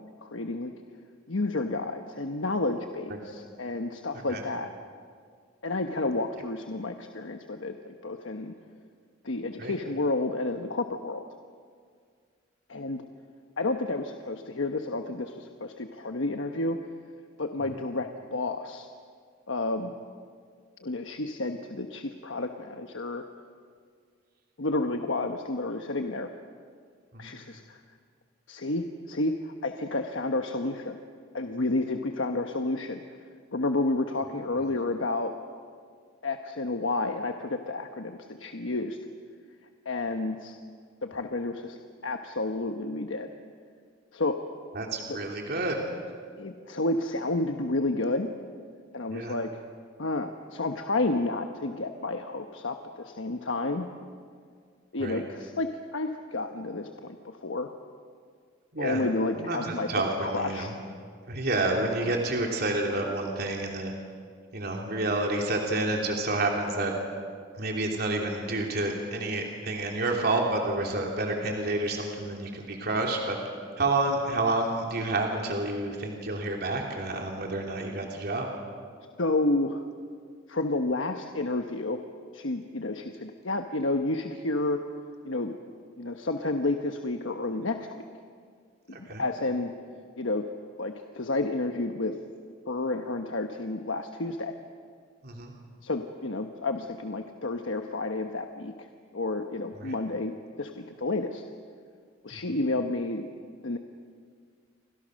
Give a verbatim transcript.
creating like user guides and knowledge Right. base and stuff like Okay. that. And I'd kind of walk through some of my experience with it, like both in the Great. education world and in the corporate world. And I don't think I was supposed to hear this. I don't think this was supposed to be part of the interview, but my direct boss, um, you know, she said to the chief product manager, literally while I was literally sitting there, she says, see, see, I think I found our solution. I really think we found our solution. Remember we were talking earlier about X and Y, and I forget the acronyms that she used. And the product manager says, absolutely we did. So, That's so, really good. it, so it sounded really good. And I was Yeah. like, huh. So I'm trying not to get my hopes up at the same time. You know, Right. because like I've gotten to this point before, Yeah. only to like Sometimes have my it's hope tough when crush. you, yeah, when you get too excited about one thing and then, you know, reality sets in. It just so happens that maybe it's not even due to anything in your fault, but there was a better candidate or something, then you can be crushed. But how long, how long do you have until you think you'll hear back uh, on whether or not you got the job? So from the last interview, she, you know, she said, yeah, you know, you should hear, you know, you know, sometime late this week or early next week. Okay. As in, you know, like, because I'd interviewed with her and her entire team last Tuesday. hmm So, you know, I was thinking like Thursday or Friday of that week, or, you know, Right. Monday this week at the latest. Well, she emailed me the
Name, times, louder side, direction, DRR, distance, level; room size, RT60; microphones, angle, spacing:
voice 1, 0.2-0.7 1.3-4.7 5.6-8.5 9.2-11.2 12.7-13.0 13.6-16.8 17.4-18.9 19.5-19.9 20.8-23.2 24.6-26.3 27.2-27.8 28.5-31.0 31.3-33.0 33.5-35.3 36.2-39.0 39.8-40.6 41.0-41.8 42.0-43.3 44.1-44.4 45.1-45.2 46.4-48.3 48.9-49.6 50.0-53.9 54.9-57.7 58.8-59.9 60.2-60.7 79.2-79.8 80.5-82.0 82.3-84.8 85.2-85.6 86.0-88.0 89.0-89.7 90.2-90.4 90.8-92.1 92.7-94.5 95.8-98.9 99.1-101.4 102.2-103.3 103.6-103.8, left 2 dB, 85° left, 5 dB, 1.2 m, -30 dB
voice 2, 44.7-45.8 49.1-49.3 55.0-55.2 58.7-59.0 59.3-60.7 61.3-63.9 64.5-66.9 67.6-73.4 73.8-78.5 88.9-89.2 95.2-95.5 99.7-99.9 102.4-102.5, right 2 dB, 55° right, 1 dB, 3.2 m, -29 dB
30.0 x 24.5 x 6.5 m, 2.1 s
head